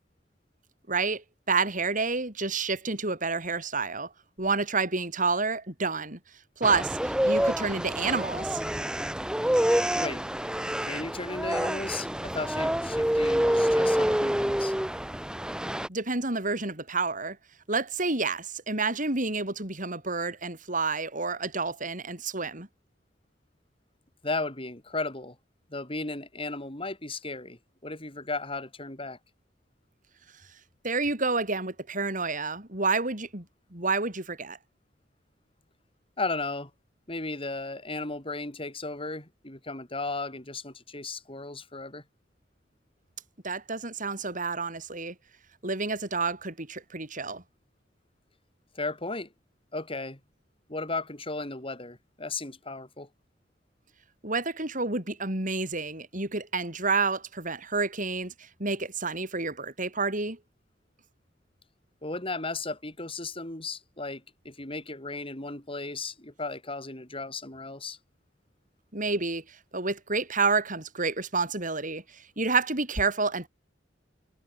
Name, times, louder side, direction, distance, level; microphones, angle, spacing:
voice 1, 0.9-4.1 4.4-6.2 6.6-8.6 15.9-17.4 17.7-22.7 30.8-33.4 33.7-34.6 43.4-45.1 45.6-47.4 54.2-58.3 58.6-60.4 68.9-69.4 69.7-73.5, right 4 dB, 45° right, 6.6 m, -29 dB
sound 1, 6.6-15.9, equal, 5° right, 1.0 m, -27 dB
voice 2, 10.0-10.3 10.8-14.7 24.2-25.4 25.7-29.2 36.2-36.7 37.1-42.0 48.8-49.3 49.7-50.2 50.7-53.1 62.0-68.0, left 3 dB, 30° left, 5.6 m, -35 dB
head